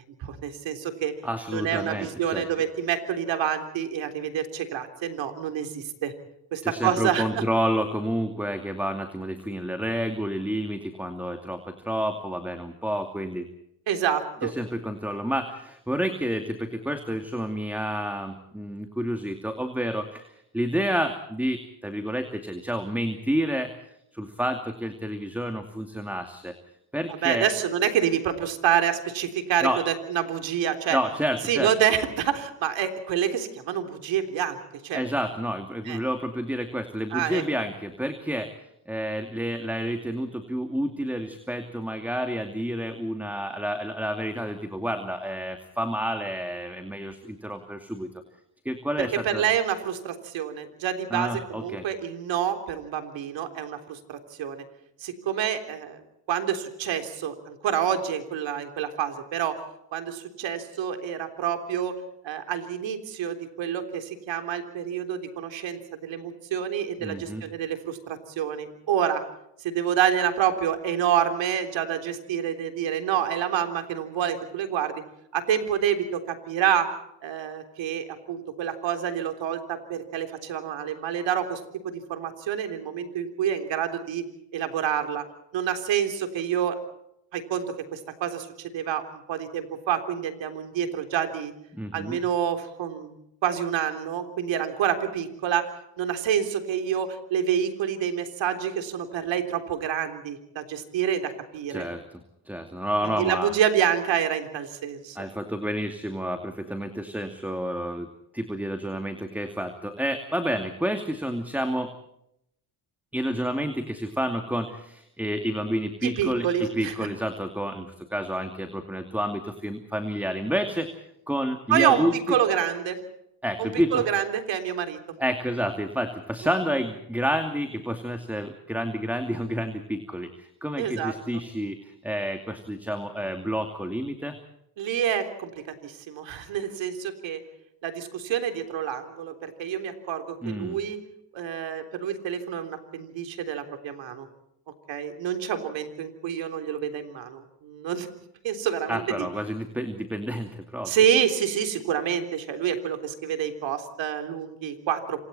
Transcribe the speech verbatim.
boh, nel senso che non è una Assolutamente, visione certo. dove ti metto lì davanti e arrivederci e grazie. No, non esiste. C'è Questa sempre cosa un controllo comunque che va un attimo a definire le regole, i limiti, quando è troppo è troppo, va bene un po', quindi c'è esatto. sempre il controllo. Ma vorrei chiederti, perché questo insomma mi ha, mhmm, incuriosito, ovvero l'idea di, tra virgolette, cioè diciamo mentire sul fatto che il televisore non funzionasse, Vabbè, adesso perché non è che devi proprio stare a specificare che ho no, detto una bugia, no, cioè certo, sì l'ho certo. detta, ma, ehm, quelle che si chiamano bugie bianche, cioè Esatto, no, v eh, volevo proprio dire questo, le ah bugie ecco. bianche perché, ehm, le l'hai ritenuto più utile rispetto magari a dire una la la la verità del tipo: "Guarda, ehm, fa male, è meglio s interrompere subito." Che qual è Perché per stata lei è una frustrazione. Già di base ah, okay. comunque il no per un bambino è una frustrazione. Siccome, ehm, quando è successo, ancora oggi è in quella in quella fase, però quando è successo era proprio, ehm, all'inizio di quello che si chiama il periodo di conoscenza delle emozioni e della Mh-mh. gestione delle frustrazioni. Ora, se devo dargliela proprio enorme, già da gestire, de dire: "No, è la mamma che non vuole che tu le guardi", a tempo debito capirà, ehm, che appunto quella cosa gliel'ho tolta perché le faceva male, ma le darò questo tipo di informazione nel momento in cui è in grado di elaborarla. Non ha senso che io fai conto che questa cosa succedeva un po' di tempo fa, quindi andiamo indietro già di Mh-mh. almeno f con quasi un anno, quindi era ancora più piccola, non ha senso che io le veicoli dei messaggi che sono per lei troppo grandi da gestire e da capire. Certo, certo. No, no, Quindi la ma bugia bianca era in tal hai senso. fatto benissimo, ha perfettamente senso il tipo di ragionamento che hai fatto. E va bene, questi son diciamo i ragionamenti che si fanno con, ehm, i bambini I piccoli piccoli. i piccoli, esatto, con in questo caso anche proprio nel tuo ambito fim familiare. Invece con gli Poi ho un piccolo adulti grande, ho ecco, un il piccolo piccolo grande che è mio marito. ecco, esatto, infatti passando ai grandi che possono essere grandi grandi o grandi piccoli, com'è che Esatto. gestisci, ehm, questo diciamo, ehm, blocco limite? Lì è complicatissimo, nel senso che la discussione è dietro l'angolo, perché io mi accorgo che Mh, lui ehm, per lui il telefono è un appendice della propria mano, okay, non c'è un momento in cui io non glielo veda in mano. Non penso ah veramente però di quasi dipe dipendente proprio. sì, sì, sì, sicuramente, cioè lui è quello che scrive dei post lunghi, quattro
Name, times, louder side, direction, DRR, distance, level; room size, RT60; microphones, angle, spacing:
voice 1, 0.2-1.1 1.5-6.1 6.5-7.4 13.9-14.5 27.1-31.0 31.5-35.0 35.9-36.0 37.1-37.4 49.0-54.6 55.0-56.0 56.3-59.6 59.9-62.0 62.2-69.2 69.6-75.0 75.3-76.9 77.2-84.2 84.5-85.3 85.5-86.8 87.3-91.5 91.9-93.1 93.4-95.7 96.0-101.8 103.0-105.2 116.0-116.9 121.7-123.0 123.6-125.0 130.8-131.1 134.8-137.4 137.8-141.0 141.3-144.3 144.9-148.1 148.4-149.3 150.9-155.2, right 9 dB, 80° right, 7 dB, 3.6 m, -27 dB
voice 2, 1.2-2.4 6.6-13.5 14.4-23.7 24.1-26.6 26.9-27.5 29.6-29.8 30.9-31.7 34.9-38.5 38.9-48.1 48.6-49.4 51.1-51.8 67.0-67.4 91.7-92.2 101.7-103.5 105.2-111.9 113.1-122.4 123.4-124.0 125.2-134.4 140.4-140.8 148.9-150.9, equal, 5° right, 6 dB, 2.6 m, -29 dB
27.5 x 27.0 x 4.3 m, 0.78 s
cardioid pair, 80°, 44 cm